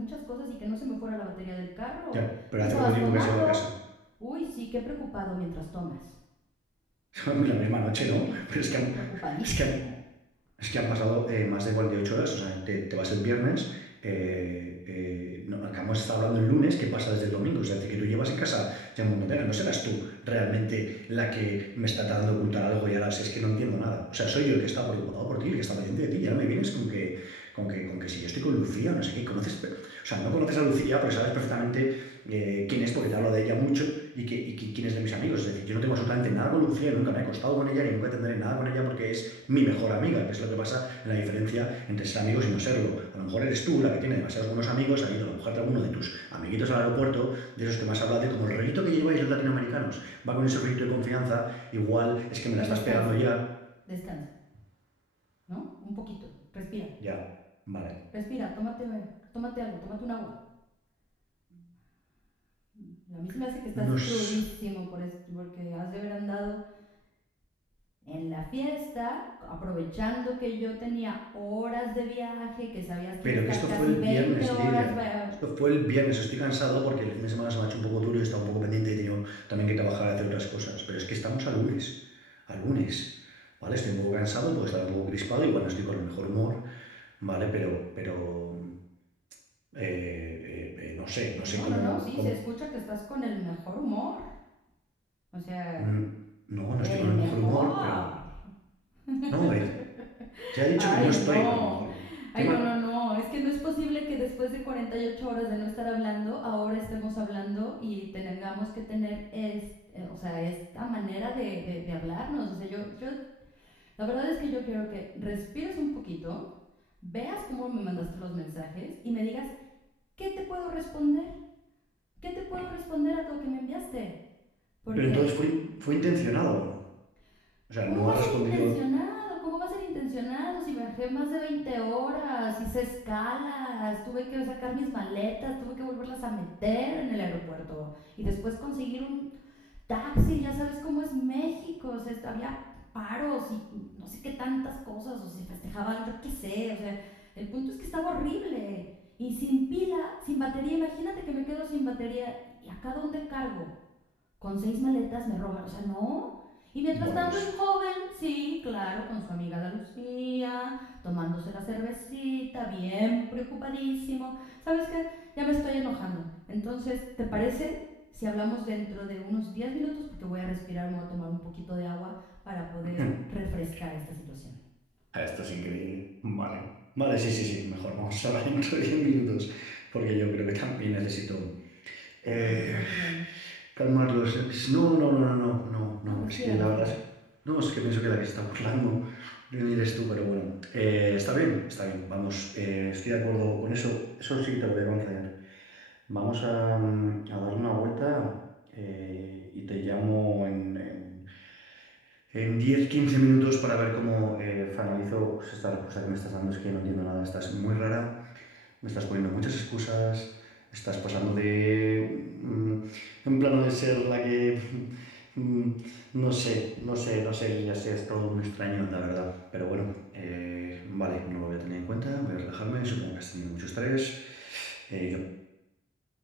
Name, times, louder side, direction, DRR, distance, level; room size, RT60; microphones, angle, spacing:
voice 1, 0.0-2.2 2.6-3.6 4.2-6.0 8.0-8.8 9.2-9.9 33.2-33.3 52.5-53.2 53.9-54.2 55.5-56.9 58.1-59.1 59.3-60.3 62.7-66.6 68.1-69.2 69.5-75.3 91.3-94.3 95.3-95.8 96.8-98.3 99.1-99.3 100.3-109.6 109.9-113.2 113.6-116.5 117.0-119.4 120.2-121.3 122.2-124.1 124.8-125.2 127.8-139.2 139.5-142.5 142.9-148.8 149.2-152.3 152.6-153.7 154.4-156.3 156.7-167.8 168.1-171.4 171.7-172.1 172.4-173.0 173.3-174.0 174.3-174.6 182.4-183.3 186.1-186.9, equal, 10° left, -7 dB, 0.8 m, -33 dB
voice 2, 2.1-3.6 7.1-9.0 9.4-9.8 10.6-53.4 57.0-57.2 57.7-57.9 61.5-61.6 63.8-64.3 73.2-74.9 75.4-81.9 82.2-88.7 89.7-92.3 95.8-96.1 96.5-98.0 99.3-99.7 100.5-102.0 102.4-102.6 125.0-126.8 127.7-128.7 156.9-157.3 173.0-173.1 175.1-176.7 177.0-181.5 181.9-186.9 187.5-198.3 198.7-201.9 202.3-225.2, right 1 dB, 65° right, 0 dB, 0.5 m, -29 dB
3.1 x 2.2 x 3.8 m, 0.88 s
head